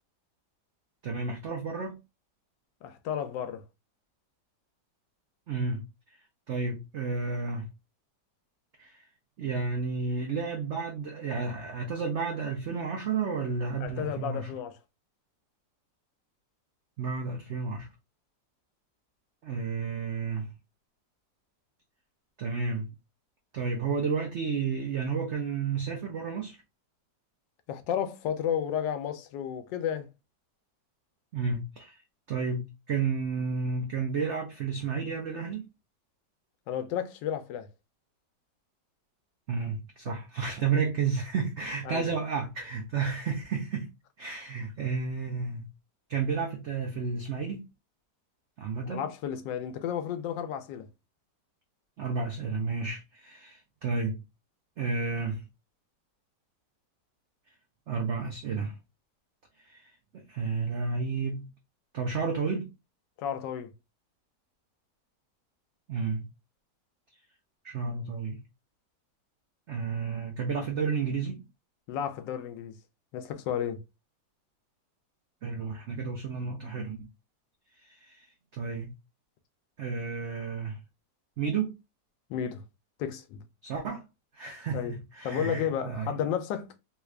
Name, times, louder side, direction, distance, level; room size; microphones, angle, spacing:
voice 1, 1.0-2.0 5.5-5.8 6.5-7.7 8.8-9.1 9.4-14.5 17.0-17.9 19.4-20.5 22.4-22.9 23.5-26.6 31.3-32.0 32.3-35.7 39.5-43.9 44.2-45.6 46.1-47.7 48.6-49.1 52.0-54.2 54.8-55.5 57.9-58.8 59.6-61.5 61.9-62.7 65.9-66.3 67.6-68.4 69.7-71.4 75.4-77.1 77.8-78.9 79.8-80.8 81.4-81.7 83.6-84.0 84.3-86.2, right 5 dB, 65° right, 0.7 m, -32 dB
voice 2, 2.8-3.6 13.8-14.8 27.7-30.1 36.7-37.7 40.1-40.2 41.9-42.1 48.9-50.9 63.2-63.7 71.9-72.8 73.1-73.8 82.3-82.6 83.0-83.4 84.7-85.0 85.2-86.8, left 9 dB, 90° left, 1.3 m, -32 dB
3.4 x 2.4 x 3.2 m
omnidirectional pair, 1.9 m